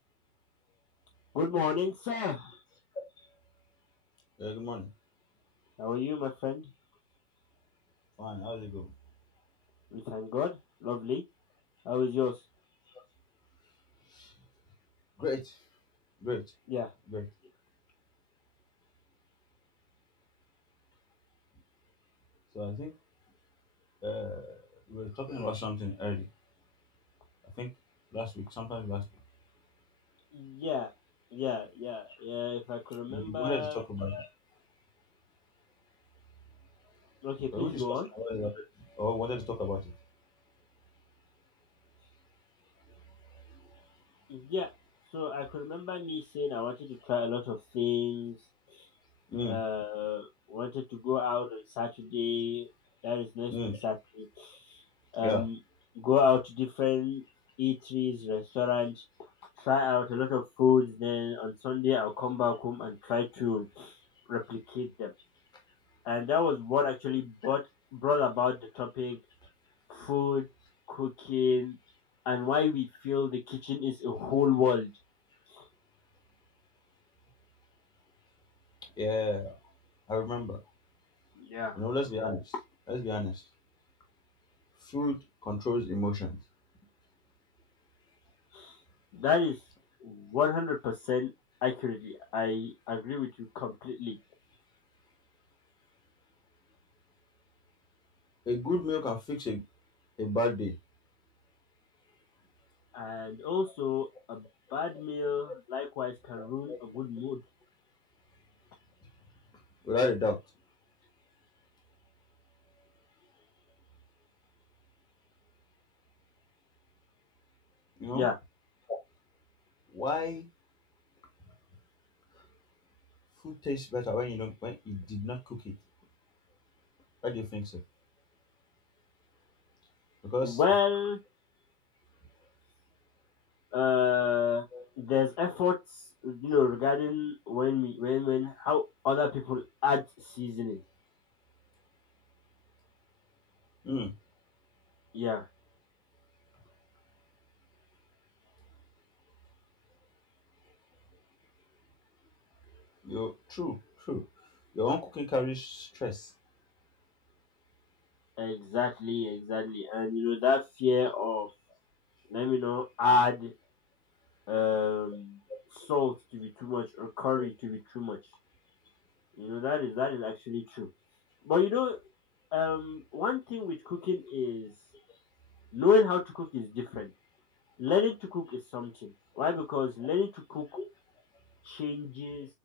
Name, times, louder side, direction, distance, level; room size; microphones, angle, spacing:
voice 1, 1.3-2.6 5.8-6.6 9.9-11.2 11.8-12.4 16.7-16.9 30.3-30.9 31.3-33.8 37.2-38.1 44.3-44.7 45.1-48.3 48.7-48.9 49.4-52.7 53.0-53.5 53.8-54.8 55.1-55.6 56.0-57.2 57.6-59.0 59.6-64.0 64.3-65.1 66.0-67.6 67.9-69.2 69.9-70.5 70.9-71.8 72.3-74.9 75.5-75.6 81.4-81.8 88.5-88.8 89.1-89.6 90.0-91.3 91.6-93.3 93.5-94.2 102.9-104.4 104.7-107.4 118.1-118.3 130.4-131.2 133.7-134.6 135.0-140.8 145.1-145.5 158.4-161.5 162.3-163.5 164.5-165.4 165.7-168.2 169.4-170.9 171.4-172.0 172.5-174.7 175.7-177.1 177.8-180.6 181.6-182.5, left 7 dB, 25° left, 0.8 m, -30 dB
voice 2, 4.4-4.9 8.2-8.9 14.1-14.3 15.2-15.6 16.2-16.4 17.1-17.2 22.5-22.9 24.0-24.6 24.9-26.3 27.6-27.7 28.1-29.0 33.1-34.3 37.5-38.5 38.9-39.9 49.3-49.6 53.5-53.8 55.2-55.4 79.0-79.6 80.1-80.6 81.8-82.5 82.9-83.4 84.8-85.2 85.4-86.4 98.5-99.6 100.2-100.7 105.5-105.6 106.4-106.8 109.8-110.4 118.0-118.3 118.9-119.0 119.9-120.5 123.4-125.4 125.6-125.7 127.2-127.7 130.2-130.6 134.7-134.8 143.8-144.1 153.0-154.2 154.7-156.3 167.4-167.5 173.2-173.3 180.7-180.9, left 3 dB, 10° left, 1.1 m, -33 dB
7.3 x 2.6 x 2.3 m
hypercardioid pair, 135°, 47 cm